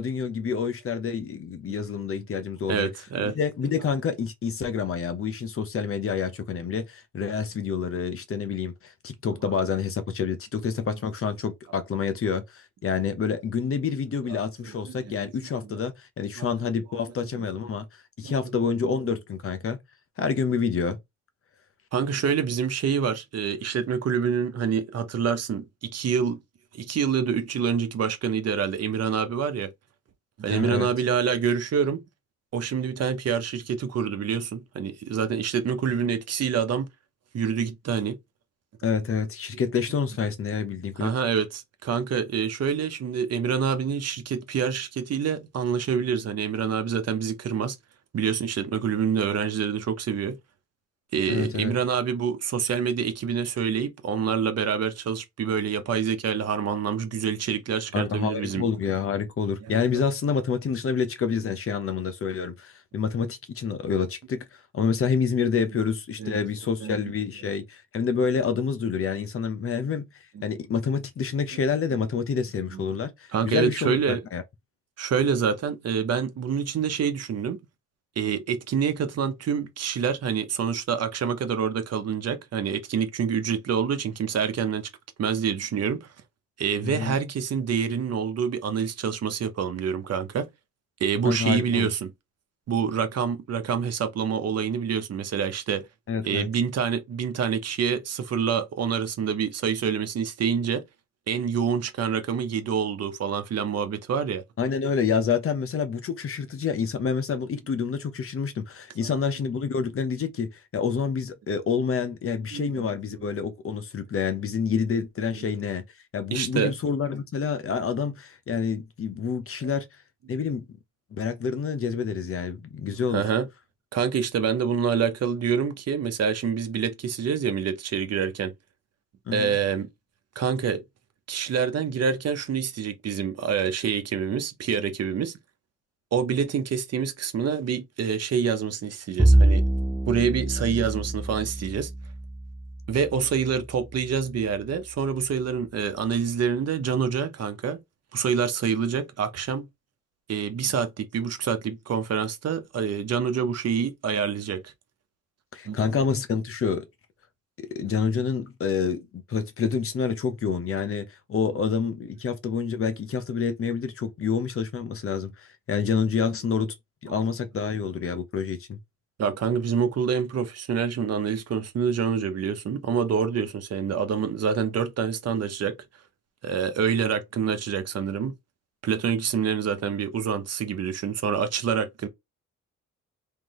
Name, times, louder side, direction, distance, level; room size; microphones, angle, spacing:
voice 1, 0.0-2.9 3.2-17.8 18.2-19.8 20.2-21.0 30.5-30.9 38.8-41.1 51.3-51.7 57.9-64.4 64.7-70.0 70.4-74.4 86.8-87.2 91.2-91.9 96.1-96.5 104.6-115.8 116.1-119.9 120.3-120.6 121.1-123.3 129.3-129.6 155.5-156.9 157.6-166.7 167.0-168.8, left 6 dB, 45° left, 0.9 m, -28 dB
voice 2, 2.7-3.4 14.9-15.1 16.4-16.5 18.2-18.3 21.9-26.4 26.7-29.7 30.4-32.0 32.5-36.9 37.3-38.2 41.0-47.8 48.1-50.4 51.1-58.6 59.7-60.0 66.2-66.4 66.8-67.0 70.3-70.4 71.5-71.6 72.7-72.8 73.3-74.2 75.0-77.6 78.2-84.9 85.2-86.1 86.6-90.5 91.0-92.1 92.7-95.8 96.2-100.8 101.3-104.4 109.0-109.1 112.5-112.8 116.3-116.7 120.3-120.4 123.1-123.5 123.9-128.5 129.3-129.9 130.4-130.8 131.3-135.3 136.1-139.6 140.1-141.9 142.9-147.8 148.1-149.7 150.3-154.7 155.6-156.0 157.8-157.9 167.1-167.2 169.2-175.8 176.4-178.3 178.8-182.1, right 7 dB, 55° right, 1.0 m, -26 dB
Bowed string instrument, 139.2-143.8, right 1 dB, 5° right, 0.4 m, -24 dB
3.8 x 3.3 x 3.1 m
cardioid pair, 90°, 30 cm